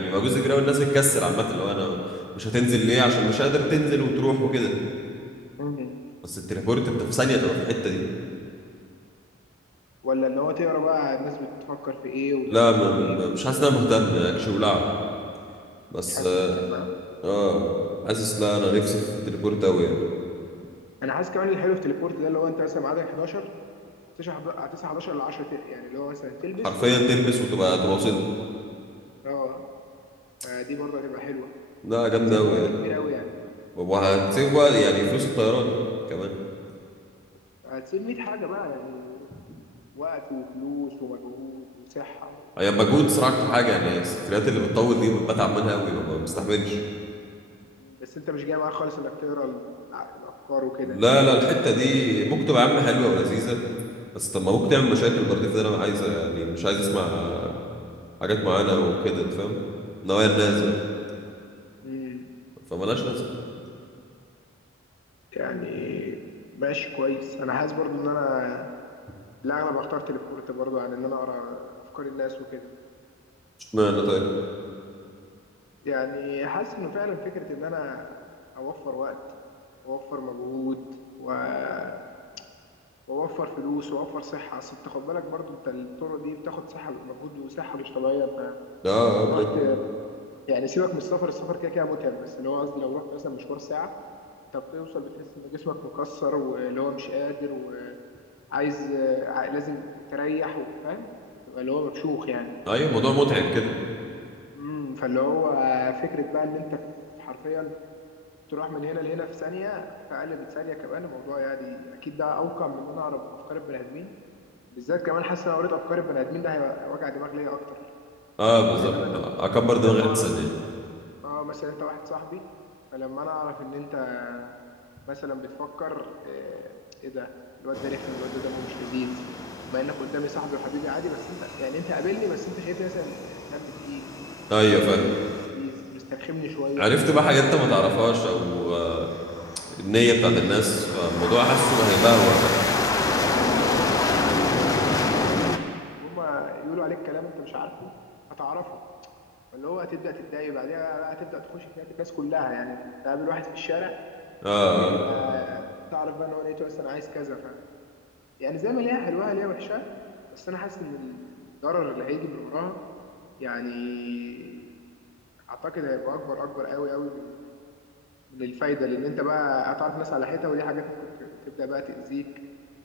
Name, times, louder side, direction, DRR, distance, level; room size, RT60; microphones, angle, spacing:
voice 1, 0.0-2.0 2.4-4.7 6.3-8.0 12.5-14.9 15.9-16.5 17.2-17.8 18.0-20.0 26.6-28.2 31.8-32.7 33.8-35.7 36.1-36.3 42.6-46.8 50.8-53.6 54.1-57.6 58.2-59.6 60.0-60.7 62.7-63.2 73.7-74.2 88.8-89.5 102.7-103.7 118.4-120.5 134.5-135.0 136.8-139.1 139.7-142.5 154.4-154.9, equal, ahead, -1 dB, 1.1 m, -22 dB
voice 2, 5.6-6.0 10.0-13.3 16.1-16.9 21.0-23.5 24.2-27.1 29.2-29.6 30.4-31.5 32.3-33.3 37.6-39.3 39.9-42.5 47.8-51.0 61.8-62.3 65.3-66.2 66.6-68.7 69.4-72.7 75.8-78.1 78.6-79.2 79.8-80.8 81.2-82.0 83.1-88.6 89.2-89.8 90.5-93.9 94.5-95.1 95.4-98.0 98.5-101.1 101.5-102.5 104.6-106.8 107.2-107.7 108.5-114.1 114.7-117.6 118.8-119.2 119.8-120.2 121.2-122.4 122.9-124.5 125.1-126.7 127.0-127.3 127.6-129.1 129.7-134.1 134.6-135.1 135.5-136.9 141.4-142.2 143.3-147.9 148.4-148.7 149.5-152.8 153.0-153.9 154.8-157.6 158.4-159.8 160.3-162.8 163.4-164.7 165.5-167.3 168.3-172.2, left 4 dB, 80° left, 9 dB, 0.5 m, -30 dB
sound 1, 127.7-135.5 139.3-139.8 140.3-145.6, left 3 dB, 15° left, 0.3 m, -27 dB
8.7 x 8.3 x 7.0 m, 2.4 s
head